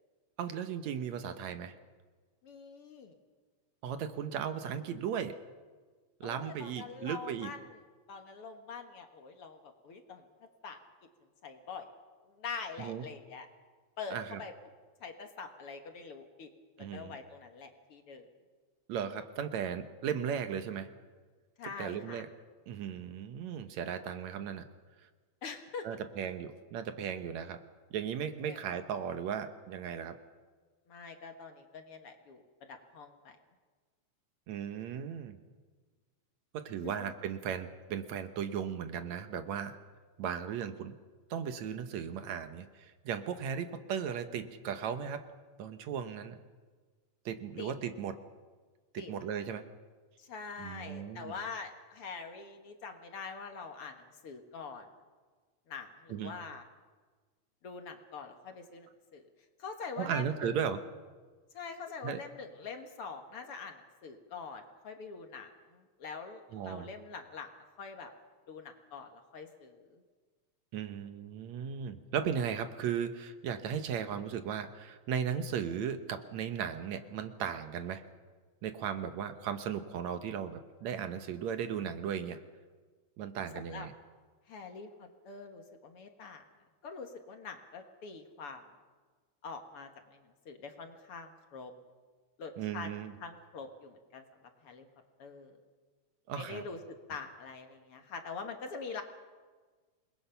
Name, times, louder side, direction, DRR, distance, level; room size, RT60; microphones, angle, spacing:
voice 1, 0.4-1.7 3.8-5.4 6.2-7.5 12.8-13.1 14.1-14.4 16.8-17.2 18.9-20.9 21.6-22.3 22.7-24.7 25.0-25.1 25.8-27.6 27.9-30.2 34.5-35.4 36.5-39.8 40.2-40.9 41.3-45.2 45.6-46.4 47.3-48.2 48.9-49.6 50.6-51.3 56.1-56.3 60.0-60.8 62.0-62.2 66.5-66.9 70.7-78.0 78.6-82.4 83.2-83.9 92.6-93.1 96.3-96.6, right 8 dB, 75° right, 9 dB, 2.3 m, -36 dB
voice 2, 2.4-3.1 6.2-7.8 8.1-10.2 10.6-10.8 11.4-11.9 12.3-13.5 14.0-14.5 15.0-16.5 16.8-18.3 21.6-22.2 25.4-25.9 28.5-28.6 30.9-32.4 32.7-33.4 36.8-36.9 47.6-47.7 49.0-49.1 50.2-54.9 55.7-56.7 57.6-59.3 59.6-60.5 61.5-67.5 67.8-68.1 68.5-70.0 83.5-83.9 84.5-86.4 86.8-88.6 89.4-91.7 92.4-92.9 93.2-94.2 94.6-94.9 95.2-95.6 96.3-99.0, left 5 dB, 55° left, 5 dB, 2.2 m, -44 dB
28.0 x 20.5 x 5.8 m, 1.4 s
omnidirectional pair, 3.3 m